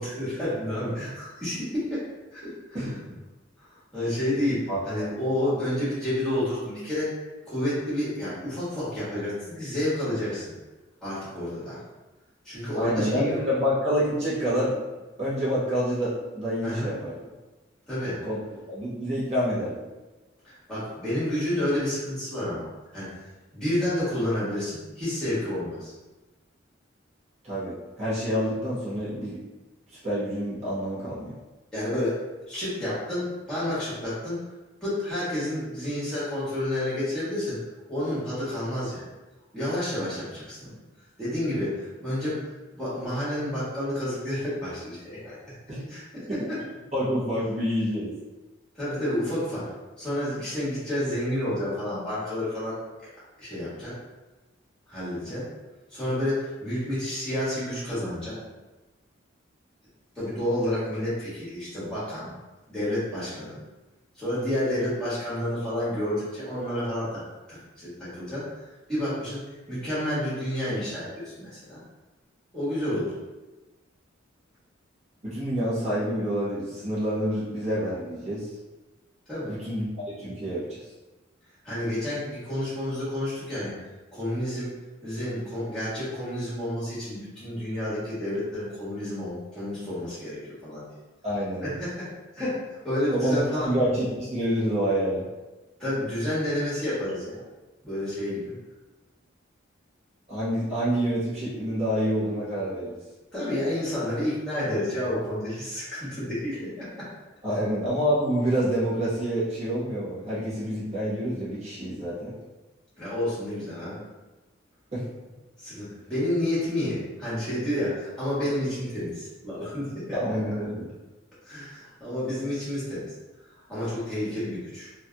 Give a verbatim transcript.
Efendim abi. Ha, şey değil. A Hani o önce bir cebi doldursun. Bir kere kuvvetli bir yani ufak ufak yapacaksın ki zevk alacaksın artık orada da. Çünkü orada Aynen. Ben şey yok. mesela bakkala gidecek kadar önce bakkalcı da dayıma şey Aha, yapar. tabii. Kol bize ikram eder. Bak benim gücün öyle bir sıkıntısı var ama. Hani birden de kullanabilirsin. Hiç zevki olmaz. Tabii. Her şeyi aldıktan sonra bir süper gücün anlamı kalmıyor. Yani böyle şık yaptın, parmak şıklattın, pıt herkesin zihinsel kontrolünü ele geçirebilirsin. Onun tadı kalmaz yani. Yavaş yavaş yapacaksın. Dediğin gibi önce ba- mahallenin bakkalını kazıklayarak başlayacaksın yani. Farklı farklı yiyeceğiz. Tabii tabii ufak ufak. Sonra işte gideceksin zengin olacaksın falan. Bankaları falan şey yapacaksın. Halledeceksin. Sonra böyle büyük bir siyasi güç kazanacaksın. Tabii doğal olarak milletvekili, işte bakan, devlet başkanı. Sonra diğer devlet başkanlarını falan gördükçe onlara falan da tak- takılacaksın. Bir bakmışsın mükemmel bir dünya inşa ediyorsun mesela. O güzel olur. Bütün dünyanın sahibi bile olabiliriz. Sınırlarını bize vermeyeceğiz. Tabii. Bütün dünyayı Türkiye yapacağız. Hani geçen bir konuşmamızda konuştuk yani komünizmin kom- gerçek komünizm olması için bütün dünyadaki devletlerin komünizm ol- komünist olması gerekiyor falan diye. Aynen. Öyle bir düzen Onu falan. gerçekleştirebiliriz o hayali. Tabii düzen denemesi yaparız ya. Böyle şey gibi. Hangi, hangi yönetim şeklinin daha iyi olduğuna karar veririz. Tabii ya insanları ikna ederiz ya o konuda hiç sıkıntı değil. Aynen. Ama abi bu biraz demokrasiye şey olmuyor mu? Herkesi biz ikna ediyoruz ya, bir kişiyiz zaten. Ya olsun ne güzel abi. Sıkıntı. Benim niyetim iyi. Hani şey diyor ya ama benim için temiz. Falan diyor. Aynen öyle. Ama bizim içimiz temiz. Ama çok tehlikeli bir güç.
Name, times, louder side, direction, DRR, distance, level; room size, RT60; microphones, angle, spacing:
voice 1, 0.0-2.0 2.3-3.0 3.6-7.1 7.5-10.5 11.0-11.8 12.4-13.4 16.6-16.9 17.9-18.2 20.4-22.7 22.9-23.1 23.5-25.9 31.7-32.2 32.5-34.4 34.8-37.6 37.9-39.1 39.5-40.8 41.2-42.4 42.7-45.5 45.9-46.6 48.7-49.7 50.0-52.7 53.4-53.9 54.9-55.5 55.9-58.4 60.1-62.3 62.7-63.6 64.1-67.2 67.5-68.5 68.9-71.8 72.5-73.1 79.3-79.6 81.6-83.7 84.1-84.7 85.0-90.8 91.6-93.7 95.8-97.4 97.8-98.5 103.3-107.1 107.5-107.6 113.0-114.0 115.6-120.2 121.4-123.0 123.5-124.9, left 1 dB, 5° left, -11 dB, 1.5 m, -30 dB
voice 2, 12.7-14.8 15.2-17.3 18.2-18.4 18.7-19.8 27.4-29.4 30.0-31.3 45.7-45.8 46.3-46.5 46.9-48.1 75.2-78.5 79.5-80.8 91.2-91.8 93.1-95.2 100.3-103.0 107.4-112.3 114.9-115.1 120.1-120.9, equal, 35° right, -10 dB, 1.1 m, -27 dB
3.2 x 2.7 x 2.3 m, 1.1 s
head